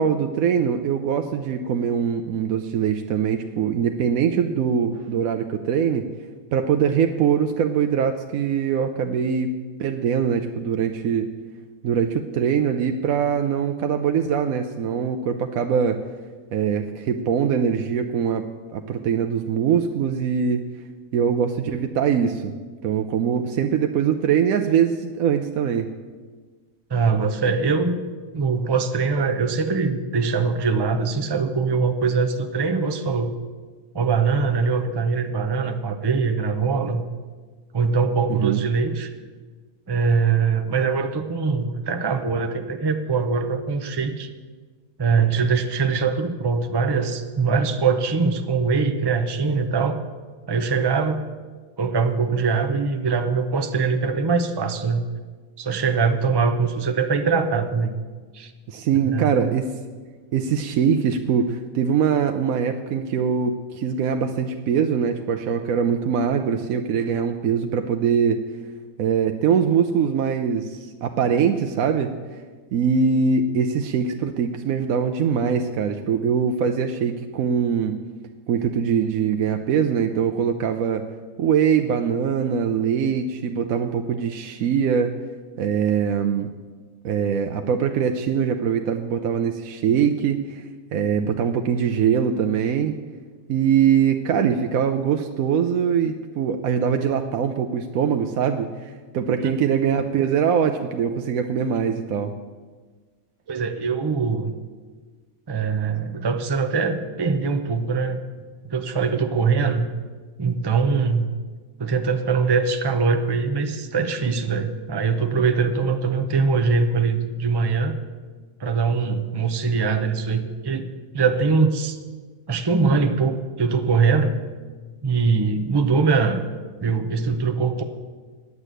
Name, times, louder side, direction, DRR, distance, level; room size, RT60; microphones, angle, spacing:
voice 1, 0.0-6.1 6.5-9.5 9.8-11.3 11.8-16.0 16.5-18.4 18.7-20.6 21.1-22.5 22.8-25.9 38.3-38.6 58.7-59.7 60.3-68.4 69.0-72.1 72.7-78.0 78.5-81.0 81.4-85.1 85.6-86.5 87.0-90.6 90.9-93.0 93.5-102.3, right 7 dB, 80° right, 6 dB, 1.1 m, -22 dB
voice 2, 26.9-28.0 28.3-33.3 33.9-37.0 37.7-39.1 39.9-44.3 45.0-50.0 50.5-51.2 51.8-55.1 55.6-58.0 58.3-58.5 59.1-59.5 103.5-104.5 105.5-108.2 108.6-109.9 110.4-111.3 111.8-117.9 118.6-120.9 121.1-122.0 122.5-124.4 125.0-126.5 126.8-127.8, right 5 dB, 25° right, 6 dB, 0.6 m, -22 dB
9.7 x 8.2 x 9.0 m, 1.4 s
omnidirectional pair, 1.4 m